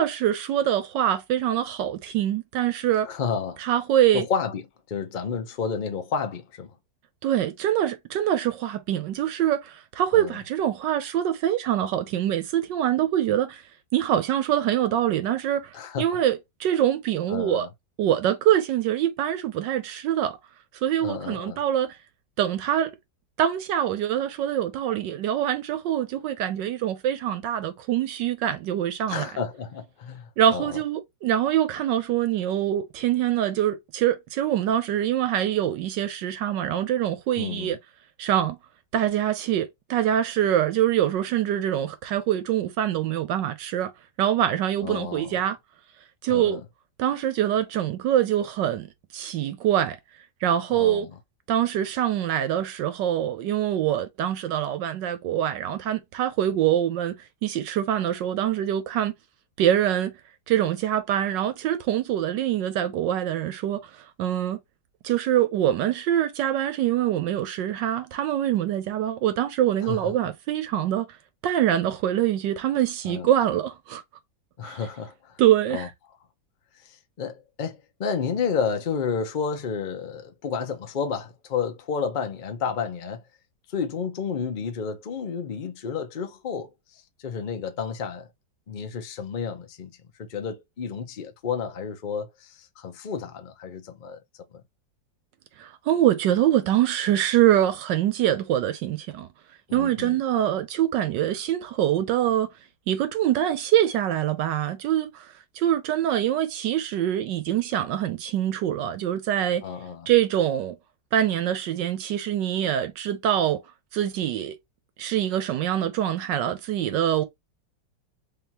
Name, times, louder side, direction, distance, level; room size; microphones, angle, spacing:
voice 1, 0.0-3.1 3.6-4.2 7.2-13.6 13.9-17.7 18.0-20.4 20.8-22.0 22.4-22.9 23.4-29.3 30.4-37.8 38.2-38.6 38.9-43.9 44.2-45.6 46.2-46.6 47.0-48.9 49.1-50.0 50.4-51.1 51.5-59.1 59.6-60.1 60.5-63.9 64.2-64.6 65.0-71.1 71.4-74.0 74.6-74.8 75.4-75.8 95.6-99.3 99.7-102.5 102.9-109.6 110.1-110.8 111.1-113.6 113.9-114.6 115.0-117.2, right 11 dB, 75° right, 1.2 m, -24 dB
voice 2, 3.0-3.6 4.1-6.8 10.1-10.4 15.7-16.2 17.3-17.7 21.0-21.6 29.1-30.8 37.4-37.8 44.8-45.4 46.3-46.6 50.7-51.2 69.8-70.1 73.0-73.3 74.6-75.4 75.7-75.9 76.8-83.2 83.7-88.3 88.7-94.2 94.5-94.6 99.7-100.2 109.6-110.1, left 6 dB, 75° left, 0.4 m, -31 dB
3.6 x 3.4 x 2.8 m
omnidirectional pair, 2.1 m